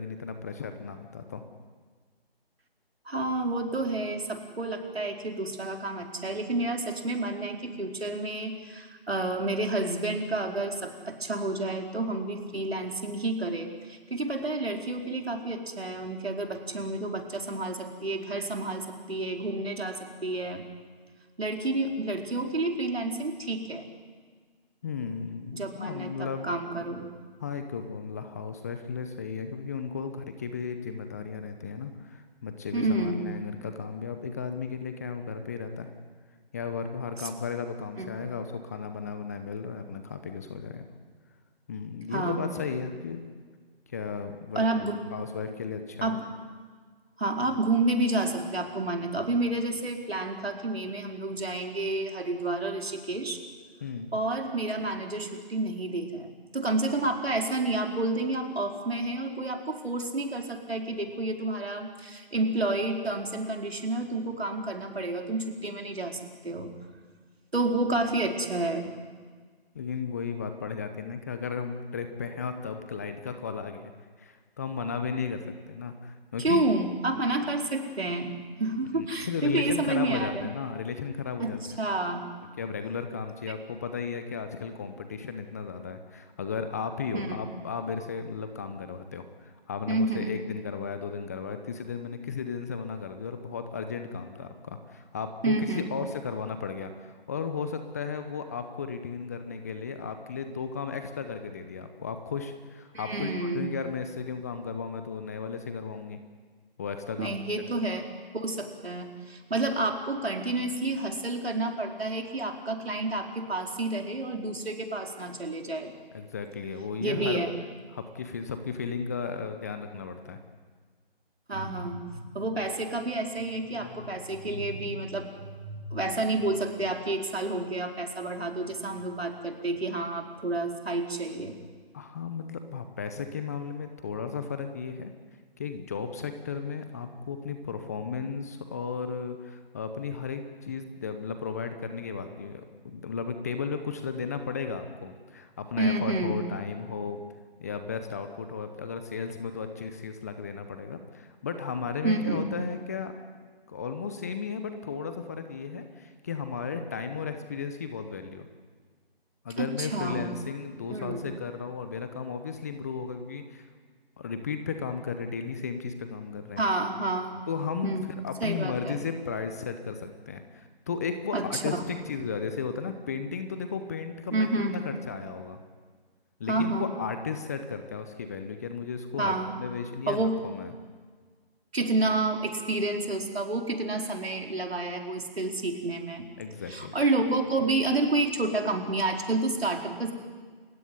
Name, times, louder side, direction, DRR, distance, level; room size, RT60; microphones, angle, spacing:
voice 1, 0.0-1.4 24.8-26.4 27.4-35.9 36.5-40.8 41.7-43.2 43.9-44.7 45.1-46.2 53.8-54.1 69.7-73.9 74.2-75.4 75.7-76.6 78.9-81.6 82.6-106.2 106.8-107.4 114.5-114.6 116.1-117.5 117.9-120.4 131.9-135.1 135.6-147.2 147.6-153.1 153.7-158.5 159.4-163.7 164.2-166.6 167.5-168.0 168.2-175.6 176.4-180.7 186.4-186.9, left 6 dB, 15° left, 9 dB, 0.9 m, -35 dB
voice 2, 3.1-20.6 21.4-23.9 25.5-27.1 32.7-33.3 38.0-38.1 42.1-42.4 44.5-45.0 46.0-46.2 47.2-53.4 54.1-66.2 66.4-66.7 67.5-68.9 76.4-78.3 78.6-80.5 81.4-82.3 87.1-87.5 89.9-90.4 95.4-95.9 102.9-103.7 107.2-108.1 108.3-115.9 117.0-117.5 121.5-131.6 145.8-146.4 152.0-152.5 159.6-160.3 160.9-161.3 166.6-167.4 167.8-168.1 168.4-169.0 171.3-171.8 174.3-174.8 176.5-176.9 179.2-179.6 180.1-180.4 181.7-186.3 186.7-190.1, right 2 dB, 75° right, 3 dB, 4.7 m, -29 dB
29.5 x 16.5 x 9.7 m, 1.5 s
figure-of-eight pair, 155°, 31 cm